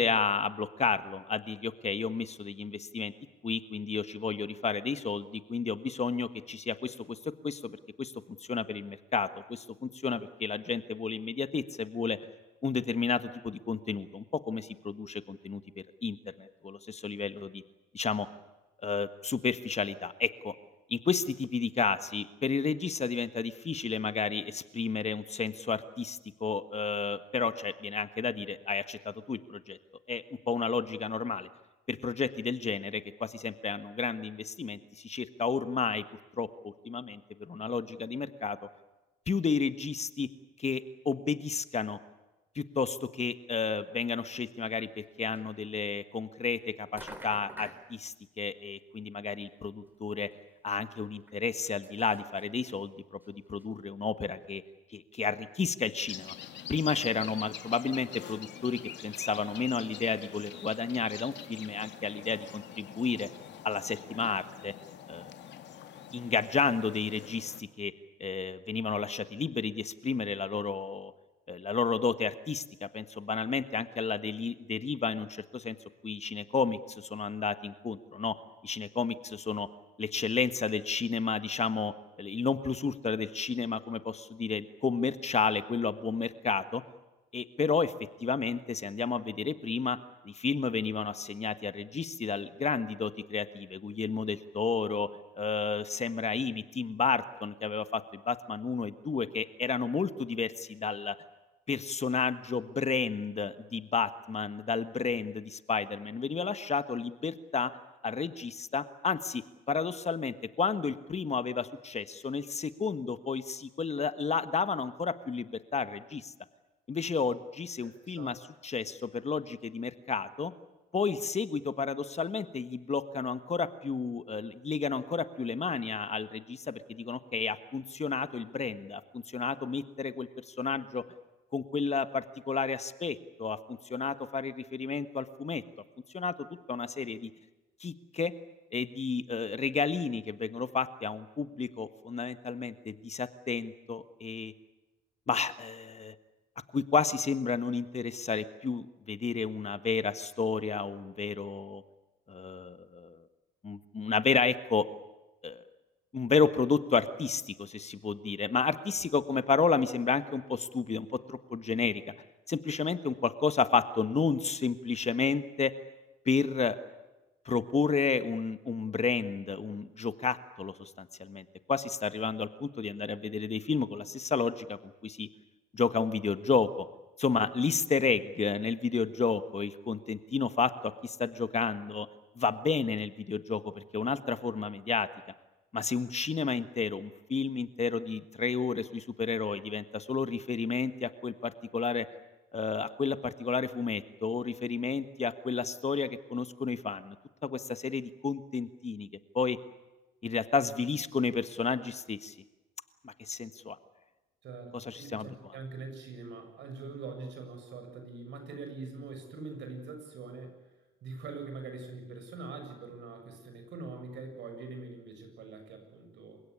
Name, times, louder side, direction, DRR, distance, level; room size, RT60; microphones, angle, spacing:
voice 1, 0.0-3.1 3.4-7.2 7.4-8.1 8.5-12.2 12.6-15.6 16.0-17.6 17.9-18.3 18.8-20.5 20.9-29.8 30.1-31.5 31.9-36.0 36.4-38.6 39.3-40.3 40.6-42.0 42.5-50.3 50.6-52.9 53.3-54.6 54.9-56.3 56.7-63.3 63.6-64.7 65.1-65.3 66.1-67.9 68.2-71.1 71.5-75.8 76.0-78.4 78.6-79.7 80.0-86.8 87.3-87.9 88.2-90.0 90.2-95.1 95.3-101.2 101.7-107.7 108.0-116.3 116.9-120.5 120.9-131.0 131.5-135.6 136.1-136.3 136.7-137.3 137.8-138.3 138.7-144.5 145.3-146.1 146.7-151.8 152.3-153.2 153.6-154.8 155.4-155.6 156.1-162.0 162.5-165.7 166.2-166.8 167.4-175.3 175.7-176.9 177.2-182.1 182.4-185.1 185.7-192.1 192.5-197.2 197.4-199.1 199.3-199.6 200.2-202.3 203.0-203.8 204.7-205.3, left 5 dB, 35° left, 12 dB, 1.5 m, -31 dB
sound 1, 45.0-45.1 45.3-45.4 46.5-46.6 47.0-47.9 49.4-49.5 49.9-50.0 50.2-50.3 51.3-52.7 53.2-53.3 53.6-53.7, right 1 dB, 10° right, 4.1 m, -48 dB
sound 2, 56.1-67.6, left 11 dB, 75° left, 2.2 m, -44 dB
voice 2, 117.8-118.3 204.4-210.6 211.0-216.4, right 4 dB, 75° right, 6 dB, 7.4 m, -43 dB
28.5 x 16.5 x 9.9 m, 1.1 s
cardioid pair, 80°, 18 cm